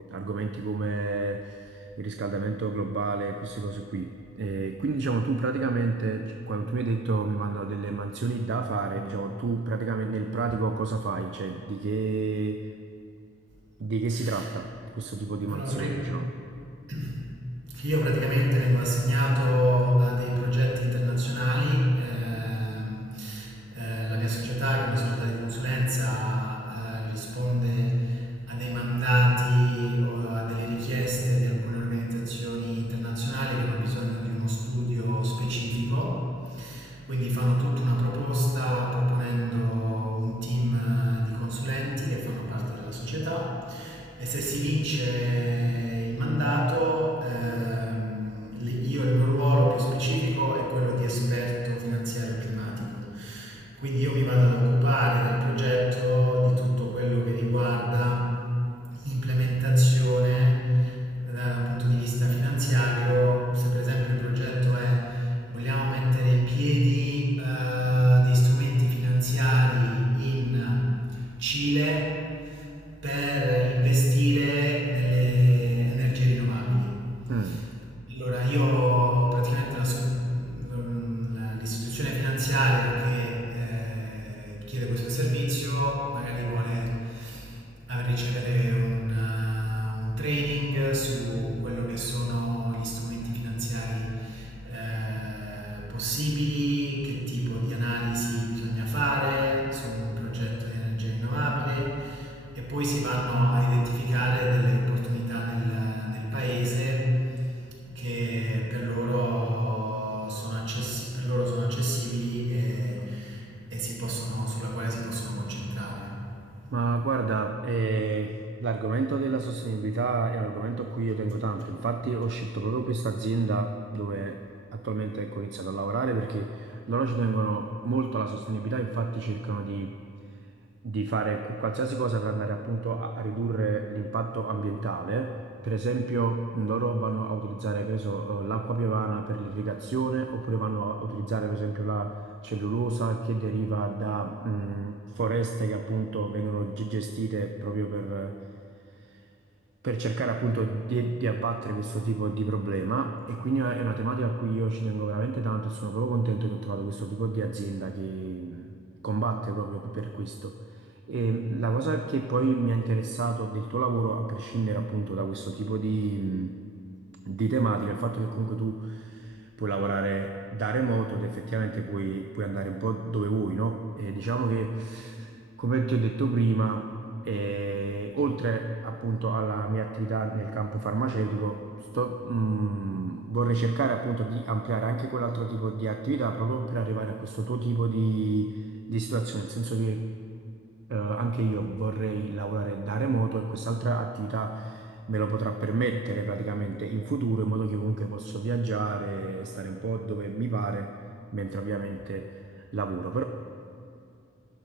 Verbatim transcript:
argomenti come il riscaldamento globale, queste cose qui. E quindi diciamo tu praticamente, quando tu mi hai detto mi mandano delle mansioni da fare, diciamo tu praticamente nel pratico cosa fai? Cioè di che, di che si tratta questo tipo di mansioni? Diciamo? Io praticamente vengo assegnato a dei progetti internazionali, eh, eh, la mia società, che è una società di consulenza, eh, risponde a dei mandati o a delle richieste di alcune organizzazioni internazionali che hanno bisogno di uno studio specifico, quindi fanno tutta una proposta proponendo un team di consulenti che fanno parte della società, e se si vince il mandato, eh, io il mio ruolo più specifico è quello di esperto finanziario climatico, quindi io mi vado ad occupare del progetto, di tutto quello che riguarda l'implementazione dal punto di vista finanziario. Se per esempio il progetto è vogliamo mettere in piedi uh, dei strumenti finanziari in Cile per investire nelle energie rinnovabili. Mm. Allora io praticamente l'istituzione finanziaria che eh, chiede questo servizio magari vuole ricevere un, uh, un training su quello che sono gli strumenti finanziari eh, possibili, che tipo di analisi bisogna fare su un progetto di energia rinnovabile, e poi si vanno a identificare delle opportunità nel, nel paese che per loro sono, accessi- per loro sono accessibili e, e si possono, sulla quale si possono concentrare. Ma guarda, eh, l'argomento della sostenibilità è un argomento a cui io tengo tanto, infatti ho scelto proprio questa azienda dove attualmente ecco, ho iniziato a lavorare, perché loro ci tengono molto alla sostenibilità, infatti cercano di, di fare qualsiasi cosa per andare appunto a, a ridurre l'impatto ambientale. Per esempio loro vanno a utilizzare per esempio, l'acqua piovana per l'irrigazione, oppure vanno a utilizzare per esempio la cellulosa che deriva da mh, foreste che appunto vengono gestite proprio per, per cercare appunto di, di abbattere questo tipo di problema, e quindi è una tematica a cui io ci tengo veramente tanto e sono proprio contento che ho trovato questo tipo di azienda che combatte proprio per questo. E la cosa che poi mi ha interessato del tuo lavoro, a prescindere appunto da questo tipo di, di tematica, è il fatto che comunque tu puoi lavorare da remoto ed effettivamente puoi, puoi andare un po' dove vuoi, no? E diciamo che, come ti ho detto prima, eh, oltre appunto alla mia attività nel campo farmaceutico, sto, mh, vorrei cercare appunto di ampliare anche quell'altro tipo di attività proprio per arrivare a questo tuo tipo di, di situazione, nel senso che Uh, anche io vorrei lavorare da remoto e quest'altra attività me lo potrà permettere praticamente in futuro, in modo che comunque posso viaggiare e stare un po' dove mi pare mentre ovviamente lavoro. Però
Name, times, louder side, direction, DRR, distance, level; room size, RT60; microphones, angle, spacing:
voice 1, 0.1-12.7 13.8-16.3 77.3-77.7 116.7-118.4 118.6-124.4 124.7-130.0 130.8-135.4 135.6-148.4 149.1-149.2 149.8-158.8 159.0-166.6 167.2-175.3 175.6-176.9 177.2-181.6 181.9-190.1 190.9-200.9 201.3-202.4 202.7-203.2, right 3 dB, 70° right, 6 dB, 0.4 m, -29 dB
voice 2, 14.2-14.5 15.5-16.0 16.9-17.3 17.7-72.7 73.0-77.0 77.4-77.5 78.1-107.5 107.9-116.2, equal, 90° right, -3 dB, 2.3 m, -26 dB
11.5 x 11.5 x 3.4 m, 2.5 s
head